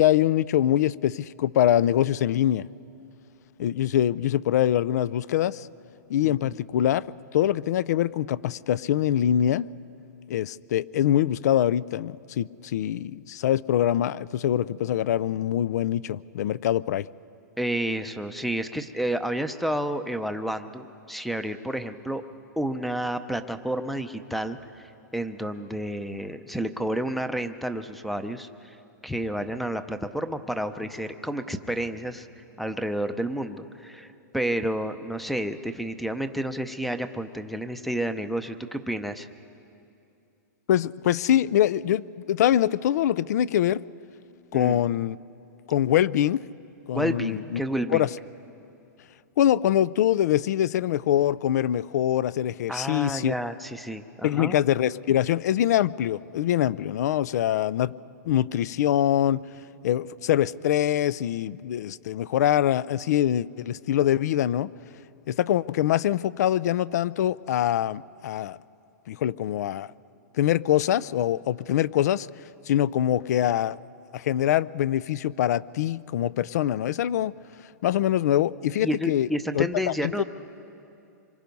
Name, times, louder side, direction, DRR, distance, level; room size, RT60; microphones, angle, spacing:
voice 1, 0.0-2.7 3.6-5.7 6.1-7.1 7.3-9.7 10.3-17.1 40.7-42.0 42.3-43.8 44.5-45.2 45.7-46.4 46.9-47.6 47.9-48.1 49.4-53.3 54.2-57.9 58.2-59.4 59.8-64.7 65.3-68.6 69.1-69.9 70.4-72.3 72.7-73.8 74.1-77.3 77.8-79.3 79.5-80.2, left 11 dB, 65° left, 21 dB, 0.5 m, -24 dB
voice 2, 6.2-6.5 17.6-22.2 22.6-24.6 25.1-28.8 29.0-32.3 32.6-39.3 44.5-44.8 46.9-48.1 52.7-54.6 78.8-80.2, right 1 dB, ahead, 10 dB, 0.6 m, -30 dB
26.0 x 24.0 x 5.4 m, 2.7 s
hypercardioid pair, 150°, 10 cm